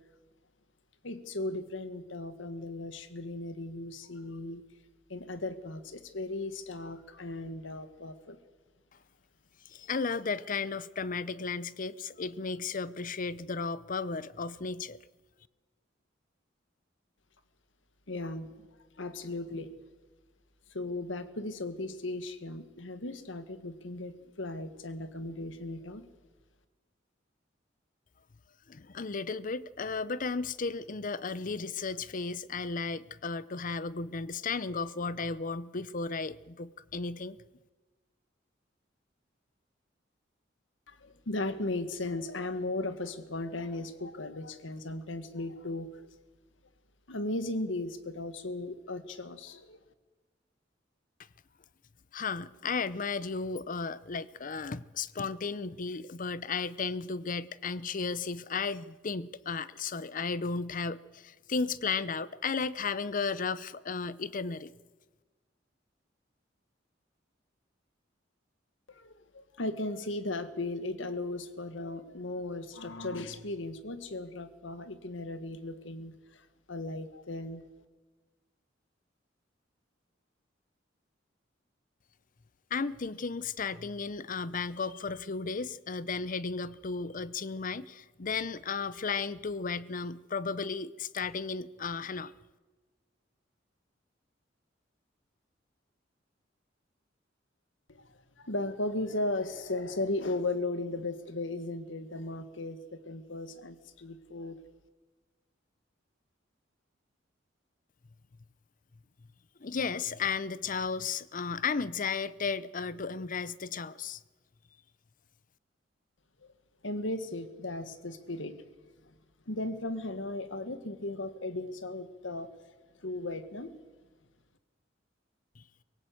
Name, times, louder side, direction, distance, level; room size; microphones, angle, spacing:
voice 1, 1.0-4.6 5.1-8.4 18.1-18.5 19.0-19.7 20.7-26.1 40.9-46.0 47.1-49.8 68.9-77.6 97.9-98.1 98.4-104.6 116.4-116.5 116.8-118.6 119.0-119.1 119.5-122.5 123.0-123.7, left 2 dB, 90° left, 1.6 m, -36 dB
voice 2, 9.7-15.0 28.7-37.4 52.1-64.7 82.7-92.3 109.6-114.2 125.6-125.7, left 4 dB, 45° left, 0.7 m, -34 dB
24.0 x 18.0 x 7.9 m
head